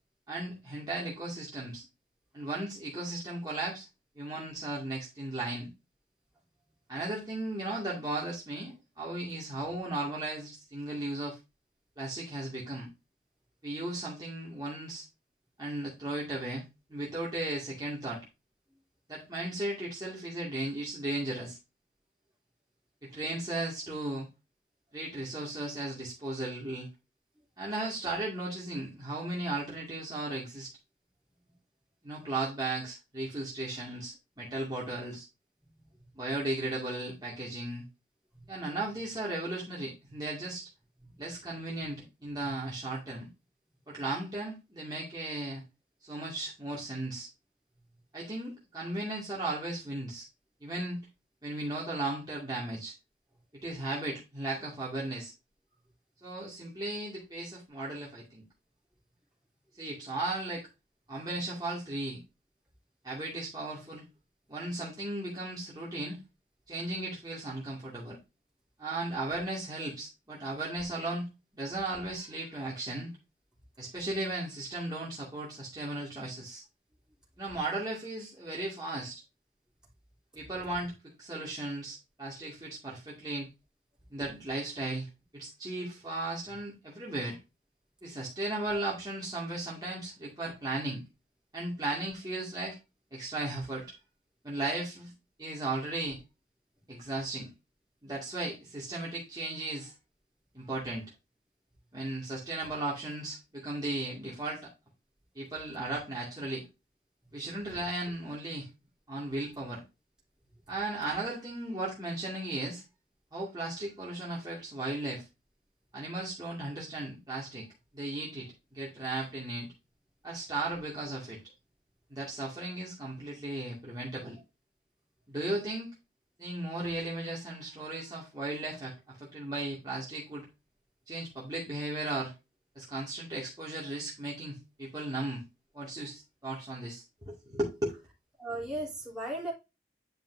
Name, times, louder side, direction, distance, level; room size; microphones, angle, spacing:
voice 1, 0.3-1.8 2.3-3.9 4.2-5.7 6.9-11.4 12.0-12.9 13.6-15.1 15.6-16.6 16.9-18.3 19.1-21.6 23.0-24.3 24.9-26.9 27.6-30.7 32.0-35.3 36.2-37.8 38.5-40.7 41.2-43.3 43.9-45.6 46.0-47.3 48.1-50.3 50.6-51.0 51.4-52.9 53.6-55.3 56.2-58.4 59.8-60.7 61.1-62.2 63.0-64.1 64.5-66.2 66.7-68.2 68.8-71.3 71.5-73.1 73.8-76.6 77.4-79.2 80.4-83.5 84.1-85.1 85.3-87.4 88.0-91.0 91.5-92.8 93.1-94.0 94.4-95.1 95.4-96.2 96.9-97.5 98.0-99.9 100.5-101.0 101.9-104.7 105.4-106.6 107.3-108.7 109.1-109.8 110.7-112.8 113.3-115.2 115.9-117.7 117.9-119.7 120.2-121.4 122.1-124.4 125.3-125.9 126.4-130.4 131.1-132.3 132.7-135.4 135.7-138.0, right 2 dB, 20° right, 2.4 m, -36 dB
voice 2, 138.4-139.5, right 1 dB, 5° right, 3.5 m, -36 dB
10.5 x 5.4 x 2.7 m
head